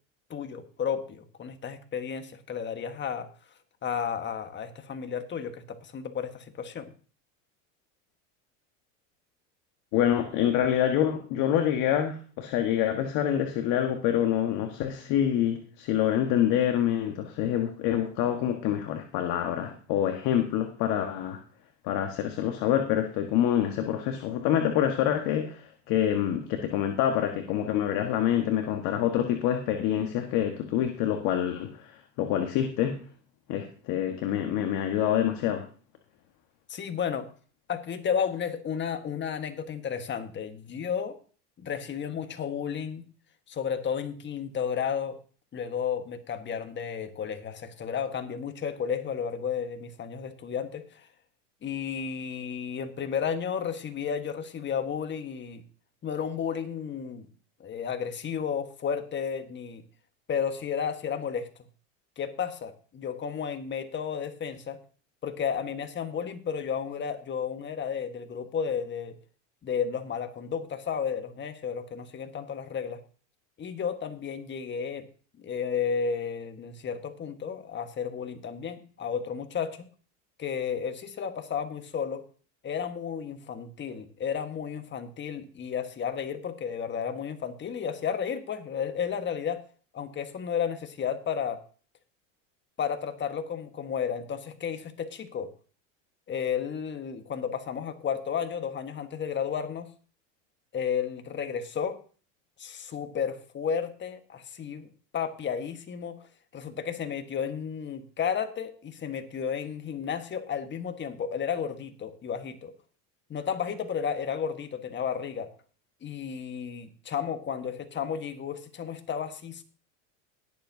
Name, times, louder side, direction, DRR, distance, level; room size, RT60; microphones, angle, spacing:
voice 1, 0.3-3.3 3.8-6.9 36.7-37.3 37.7-41.2 41.6-43.0 43.5-45.2 45.5-51.1 51.6-55.6 56.0-57.3 57.6-59.8 60.3-61.5 62.2-64.8 65.2-69.2 69.6-73.0 73.6-75.1 75.4-79.9 80.4-82.2 82.6-89.6 89.9-91.6 92.8-95.5 96.3-99.9 100.7-102.0 102.6-106.2 106.5-112.7 113.3-115.5 116.0-119.6, left 7 dB, 30° left, 8 dB, 1.5 m, -32 dB
voice 2, 9.9-21.4 21.8-33.0 33.5-35.6, left 10 dB, 60° left, 5 dB, 1.6 m, -26 dB
20.5 x 7.2 x 2.8 m, 0.40 s
supercardioid pair, 110°, 39 cm